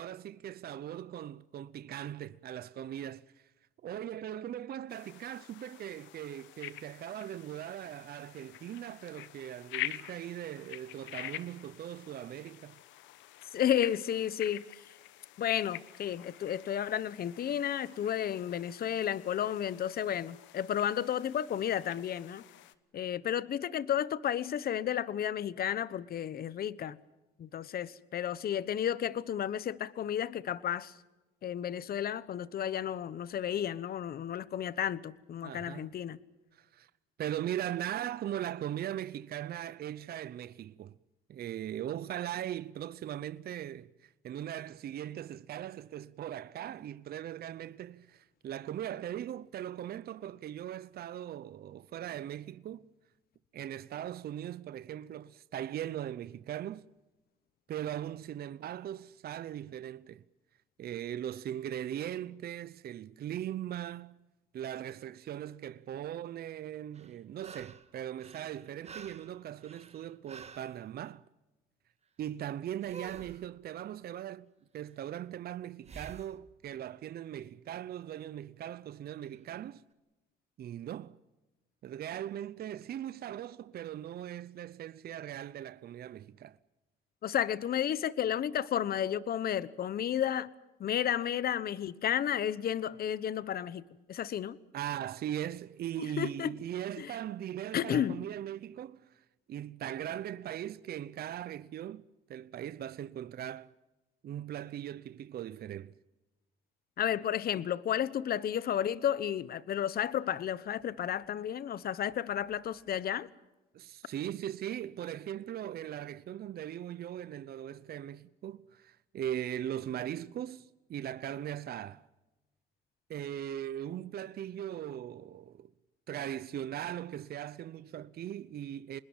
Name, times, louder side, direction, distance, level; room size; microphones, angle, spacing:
voice 1, 0.0-3.5 3.8-12.8 35.4-35.9 36.5-36.9 37.2-41.0 41.3-52.9 53.5-56.9 57.7-60.2 60.8-64.2 64.5-71.2 72.2-74.5 74.7-79.8 80.6-81.2 81.8-86.6 94.7-102.0 102.3-103.7 104.2-105.9 113.7-122.0 123.1-125.7 126.1-129.0, right 11 dB, 55° right, 0.8 m, -39 dB
sound 1, 4.9-22.7, left 15 dB, 80° left, 1.3 m, -47 dB
voice 2, 13.5-14.8 15.4-22.4 22.9-27.0 27.4-30.9 31.4-36.2 87.2-90.5 90.8-94.6 96.0-96.5 97.0-97.1 97.7-98.2 107.0-113.3, left 10 dB, 55° left, 1.1 m, -32 dB
sound 2, 66.9-67.9 68.2-70.8 72.8-73.5 75.8-76.4 79.3-79.4, right 5 dB, 35° right, 2.0 m, -49 dB
27.0 x 20.5 x 7.3 m
supercardioid pair, 80°, 19 cm